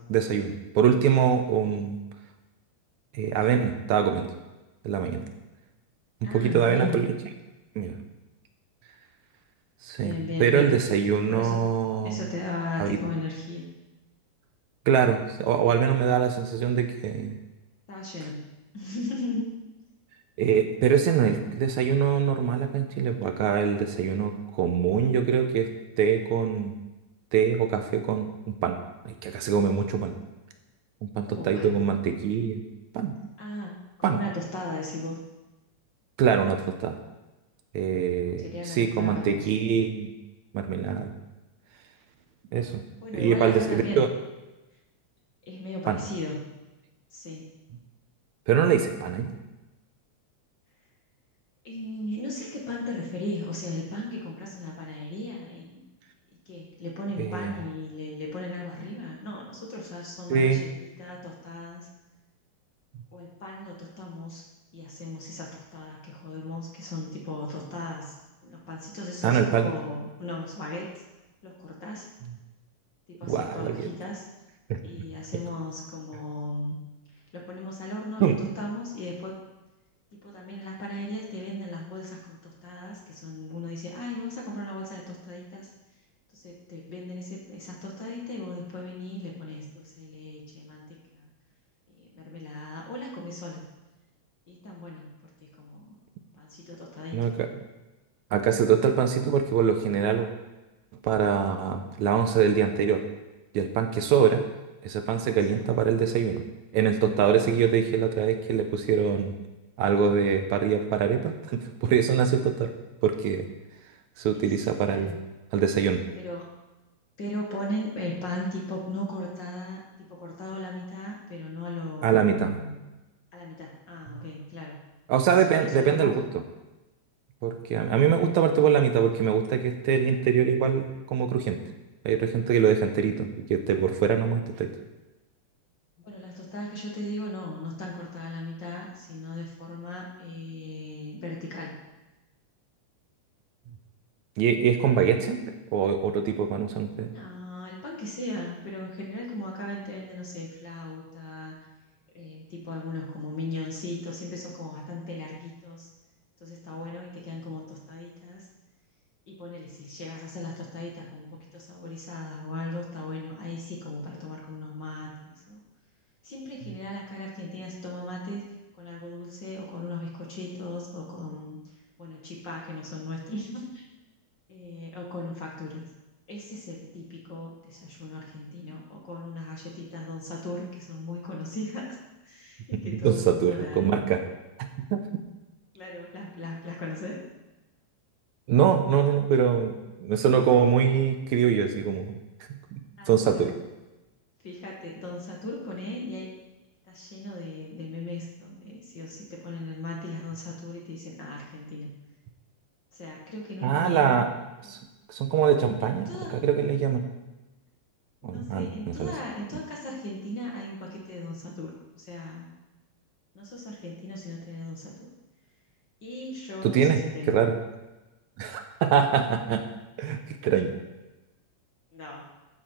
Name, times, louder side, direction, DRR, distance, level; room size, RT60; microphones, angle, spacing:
voice 1, 0.1-2.0 3.1-4.3 4.8-5.2 6.3-7.1 7.8-8.0 9.8-10.1 10.4-12.2 12.8-12.9 14.9-17.4 20.4-25.7 26.0-26.7 27.3-28.3 28.6-28.8 29.1-30.1 31.0-32.6 32.9-33.1 34.0-34.2 36.2-37.0 37.7-40.1 40.5-41.1 42.5-42.8 43.1-44.1 45.9-46.0 48.5-49.4 57.2-57.5 60.3-60.7 69.2-69.7 73.2-73.9 74.7-74.8 78.2-78.4 97.1-97.5 98.3-100.3 101.0-103.0 103.5-104.4 104.8-106.4 106.7-109.3 109.8-112.7 113.0-113.5 114.2-115.1 115.5-116.0 122.0-122.5 124.1-124.2 125.1-126.2 127.4-131.6 132.1-134.7 144.4-145.4 145.7-147.1 182.9-184.2 184.6-185.0 188.5-192.2 192.5-192.6 193.1-193.5 203.6-204.3 204.7-204.8 205.1-207.1 208.2-209.1 216.6-217.0 217.3-217.5 218.4-219.6 220.0-220.7, right 8 dB, 75° right, 7 dB, 2.1 m, -24 dB
voice 2, 6.2-7.1 10.0-10.9 11.3-11.7 12.0-13.7 17.9-19.5 31.3-31.8 33.4-35.2 38.4-39.7 43.0-44.1 45.4-46.4 47.1-47.6 51.6-55.8 56.5-61.9 63.1-64.4 64.7-68.2 68.4-71.0 71.4-72.1 73.1-74.3 74.8-76.7 77.3-79.4 80.1-85.7 86.3-91.3 91.9-93.6 94.5-95.1 95.4-96.0 96.4-97.3 105.5-105.7 114.3-114.6 114.9-115.2 116.2-116.5 117.2-122.8 123.3-124.8 125.3-126.2 128.2-128.3 133.0-133.1 136.0-141.8 147.1-151.7 152.1-155.9 156.4-158.5 159.3-165.6 166.2-168.4 168.8-171.6 172.0-173.9 174.5-175.8 176.3-181.8 182.2-183.9 185.7-187.2 193.0-193.5 194.4-196.3 196.9-201.9 202.9-204.3 204.6-204.8 205.8-206.4 208.2-212.5 213.4-215.1 216.0-217.4 221.9-222.3, left 2 dB, 45° left, -1 dB, 1.9 m, -37 dB
13.0 x 8.8 x 4.5 m, 1.0 s
omnidirectional pair, 3.4 m